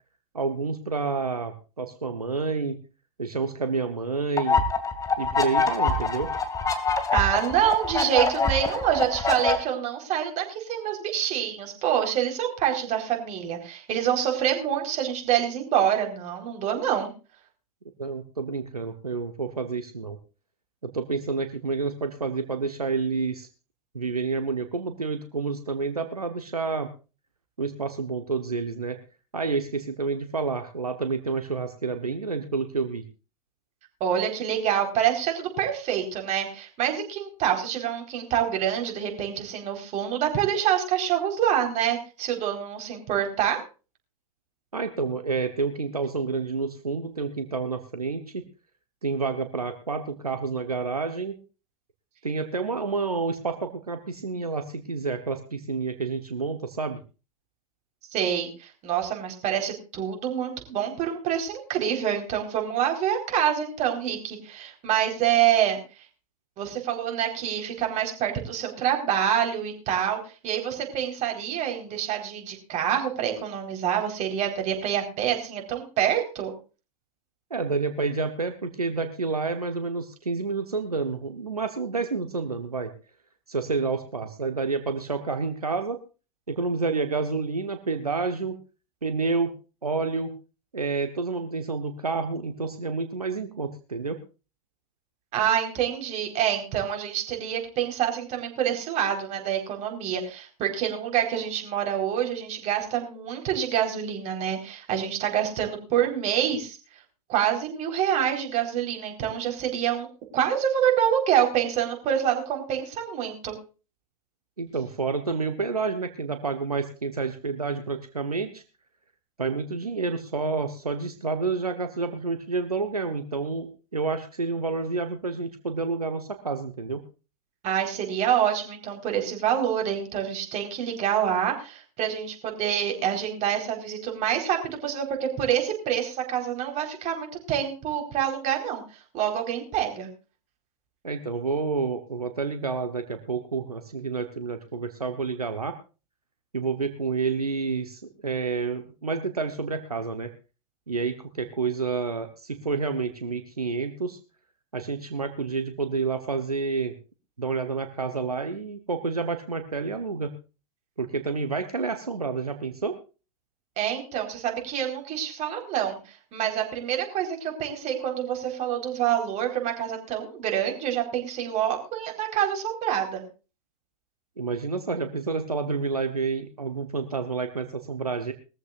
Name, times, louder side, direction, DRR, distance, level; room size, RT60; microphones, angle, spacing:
voice 1, 0.3-2.8 3.2-4.6 5.2-6.3 18.0-20.2 20.8-23.5 23.9-26.9 27.6-29.0 29.3-33.0 44.7-48.4 49.0-51.3 52.2-57.0 77.5-82.9 83.5-86.0 86.5-88.6 89.0-89.5 89.8-90.3 90.7-94.2 114.6-118.6 119.4-127.0 141.0-145.7 146.5-150.3 150.9-154.2 154.7-156.9 157.4-160.3 161.0-163.0 174.4-178.3, right 4 dB, 85° right, 7 dB, 1.2 m, -29 dB
sound 1, 4.4-9.6, left 3 dB, 15° left, 2.4 m, -25 dB
voice 2, 7.1-17.1 34.0-43.6 58.1-65.8 66.6-76.5 95.3-106.8 107.3-110.1 110.3-113.5 127.6-138.8 139.1-140.1 163.8-173.2, right 10 dB, 40° right, 4 dB, 4.3 m, -26 dB
21.0 x 14.5 x 2.5 m, 0.34 s
figure-of-eight pair, 90°, 19 cm